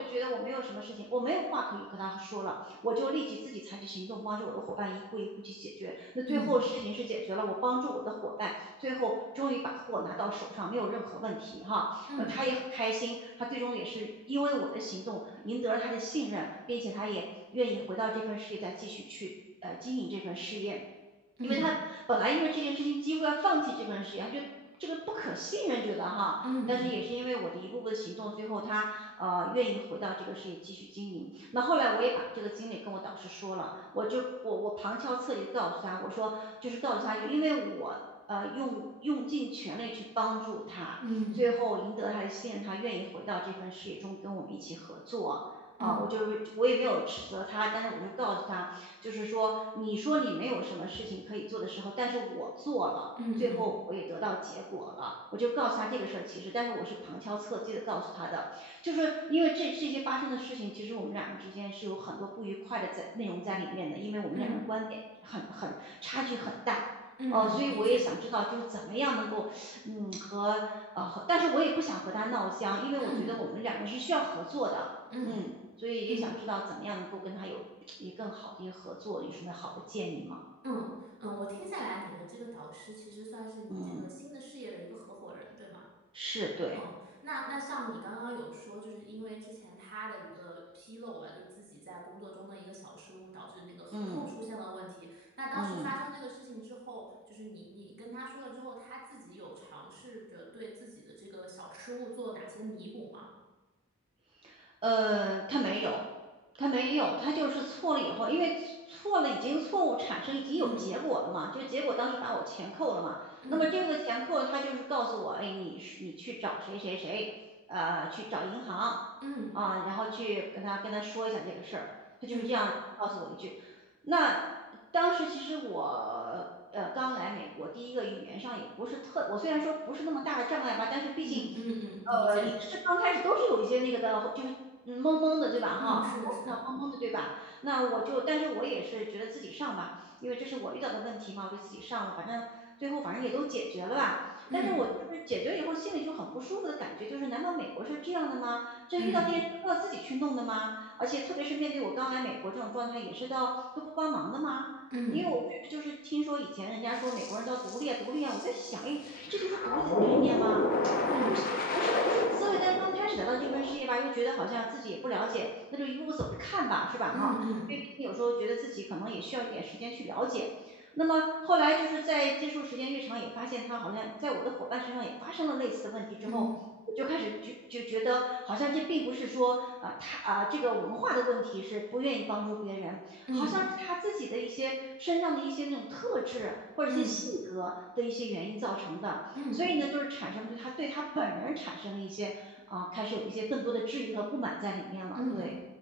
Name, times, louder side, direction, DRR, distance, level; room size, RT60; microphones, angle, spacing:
voice 1, 0.0-17.2 17.5-19.3 19.6-20.8 21.4-21.7 22.1-24.4 24.8-38.0 38.3-41.0 41.4-45.4 45.8-53.0 53.4-64.8 65.2-66.8 67.3-74.9 75.2-75.5 75.8-77.6 78.0-80.4 83.7-84.0 86.1-86.8 93.9-94.3 95.5-95.9 104.4-106.0 106.6-117.2 117.7-118.9 119.5-121.9 122.2-122.7 123.0-123.8 124.0-124.4 124.9-126.5 126.7-131.4 132.1-134.5 134.9-153.5 153.8-154.6 155.1-155.4 155.7-161.4 161.7-165.5 165.7-167.3 167.7-176.4 177.0-195.5, right 2 dB, 25° right, -2 dB, 0.8 m, -33 dB
voice 2, 21.4-21.7 26.4-26.9 41.0-41.4 45.8-46.1 53.2-53.7 64.3-64.6 67.2-68.0 73.0-73.4 75.1-75.4 76.1-76.3 80.6-85.9 86.7-86.9 87.2-103.3 110.6-110.8 113.4-113.7 119.2-119.5 122.3-122.5 131.2-132.5 135.8-136.6 144.5-144.8 149.0-149.2 154.9-155.2 161.0-161.4 167.1-167.7 176.2-176.6 183.3-183.6 186.9-187.1 189.3-189.6 195.1-195.6, right 1 dB, 55° right, -4 dB, 2.5 m, -39 dB
sound 1, 157.0-157.3 157.7-157.8 158.3-158.7 159.0-163.7, left 2 dB, 45° left, 0.9 m, -30 dB
10.5 x 4.9 x 4.5 m, 1.2 s
head